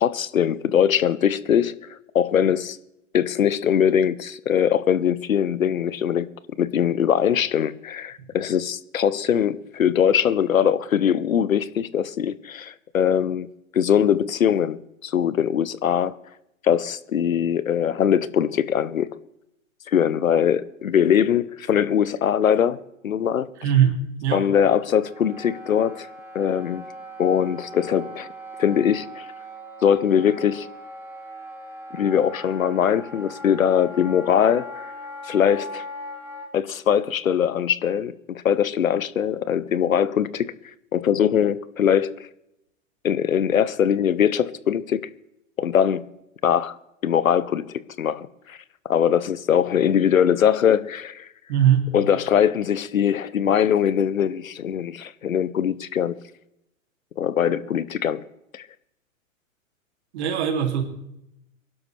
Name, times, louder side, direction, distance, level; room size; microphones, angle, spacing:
voice 1, 0.0-1.7 2.1-2.8 3.1-6.3 6.6-13.5 13.7-16.1 16.6-19.2 19.9-23.5 24.3-26.1 26.3-26.8 27.2-28.3 28.6-29.3 29.8-30.7 31.9-34.9 35.2-35.8 36.5-40.5 40.9-42.3 43.0-45.1 45.6-46.1 46.4-46.8 47.0-48.6 48.9-51.3 51.9-56.2 57.2-58.2 58.5-58.7, left 8 dB, 80° left, 0.8 m, -21 dB
voice 2, 23.6-24.0 24.2-24.4 51.5-51.9 60.1-60.8, right 10 dB, 55° right, 2.7 m, -20 dB
Wind instrument woodwind instrument, 24.4-36.5, equal, 5° right, 2.8 m, -40 dB
23.0 x 12.0 x 3.3 m
figure-of-eight pair, 105°, 40 cm